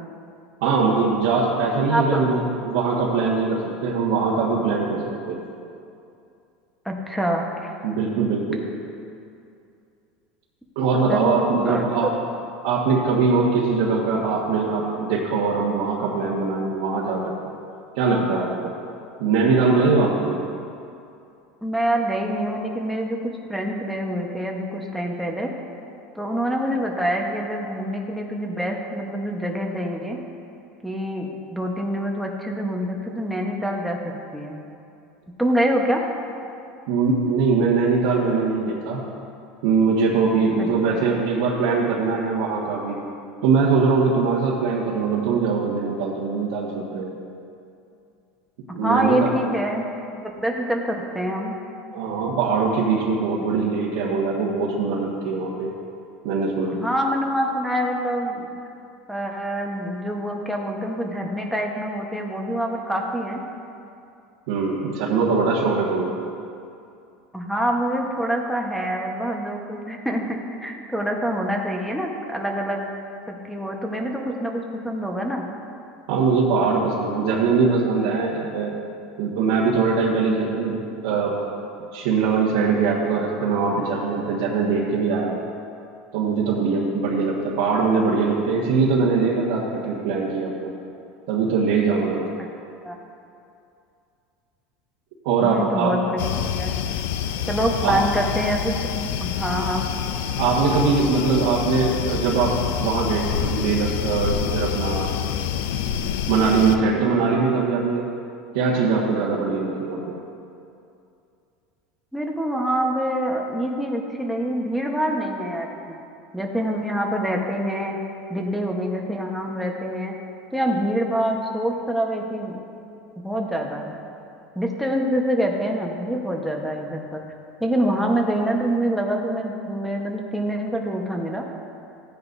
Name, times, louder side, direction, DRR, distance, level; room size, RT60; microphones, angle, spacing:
voice 1, 0.6-5.4 7.8-8.6 10.7-12.1 12.6-17.5 17.9-18.5 19.2-20.4 36.9-39.0 39.6-43.0 43.4-47.1 48.7-49.3 51.9-55.7 56.2-56.7 64.5-66.1 76.1-78.8 79.2-80.8 81.0-81.3 81.9-85.4 86.1-90.7 91.3-92.3 95.2-96.0 97.8-98.0 100.4-105.1 106.3-108.0 108.5-110.1, right 4 dB, 75° right, -7 dB, 1.5 m, -22 dB
voice 2, 1.9-2.2 6.8-7.7 11.1-11.8 21.6-25.5 26.1-30.2 30.8-34.6 35.4-36.0 40.6-40.7 48.7-49.9 50.2-51.6 56.8-58.5 59.1-63.4 67.3-72.9 73.3-75.4 92.8-93.0 95.4-96.3 96.6-96.8 97.5-98.8 99.2-99.9 112.1-116.0 116.3-118.0 118.3-120.1 120.5-122.6 123.2-124.0 124.5-127.2 127.6-131.4, equal, ahead, -1 dB, 1.1 m, -25 dB
sound 1, 96.2-106.8, left 9 dB, 85° left, 0.5 m, -27 dB
14.5 x 9.4 x 2.7 m, 2.6 s
supercardioid pair, 130°, 0 cm